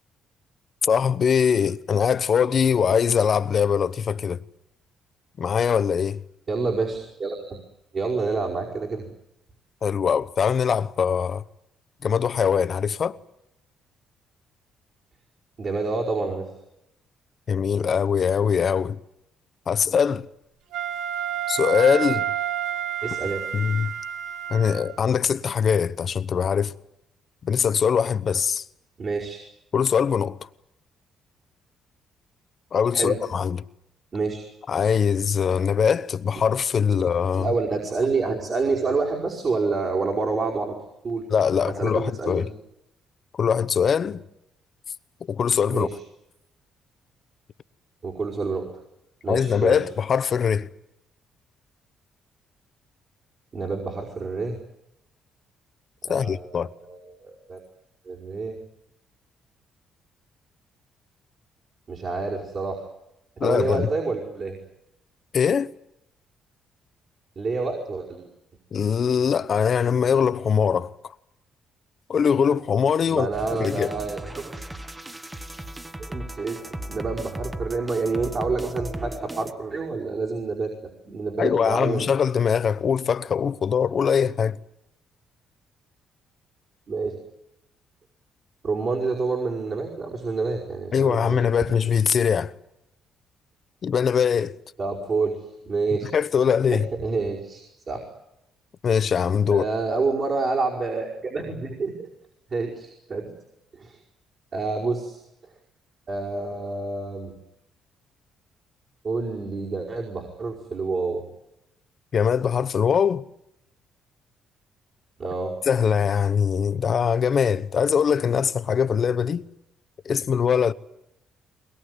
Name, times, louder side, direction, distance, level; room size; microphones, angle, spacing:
voice 1, 0.8-4.4 5.4-6.2 9.8-11.4 12.0-13.2 17.5-19.0 19.7-20.3 21.5-22.3 23.5-23.9 24.5-26.7 27.4-28.6 29.7-30.4 32.7-33.6 34.7-37.5 41.3-42.5 43.4-44.2 45.3-45.9 49.3-50.7 56.1-56.7 63.4-63.9 65.3-65.7 68.7-70.9 72.1-73.9 81.4-84.6 90.9-92.5 93.8-94.6 96.0-96.8 98.8-99.6 112.1-113.2 115.7-119.5 120.0-120.7, left 7 dB, 45° left, 0.9 m, -22 dB
voice 2, 6.5-7.6 7.9-9.1 15.6-16.5 23.0-23.4 29.0-29.4 32.9-33.2 34.1-34.4 37.3-40.8 41.0-41.2 41.6-42.4 45.7-46.0 48.0-48.7 49.2-49.8 53.5-54.6 56.0-57.6 58.1-58.6 61.9-62.8 63.4-64.6 67.4-68.3 73.1-74.4 76.0-80.7 81.1-82.1 86.9-87.1 88.6-91.5 94.8-96.1 96.7-98.0 99.5-102.1 102.5-103.3 103.7-104.0 104.5-105.2 106.1-107.3 109.0-111.2 115.2-115.5, right 3 dB, 45° right, 5.2 m, -28 dB
Wind instrument woodwind instrument, 20.7-25.0, right 11 dB, 85° right, 1.8 m, -29 dB
sound 1, 73.3-79.5, right 1 dB, 15° right, 1.3 m, -36 dB
22.5 x 21.5 x 9.7 m
cardioid pair, 105°, 0 cm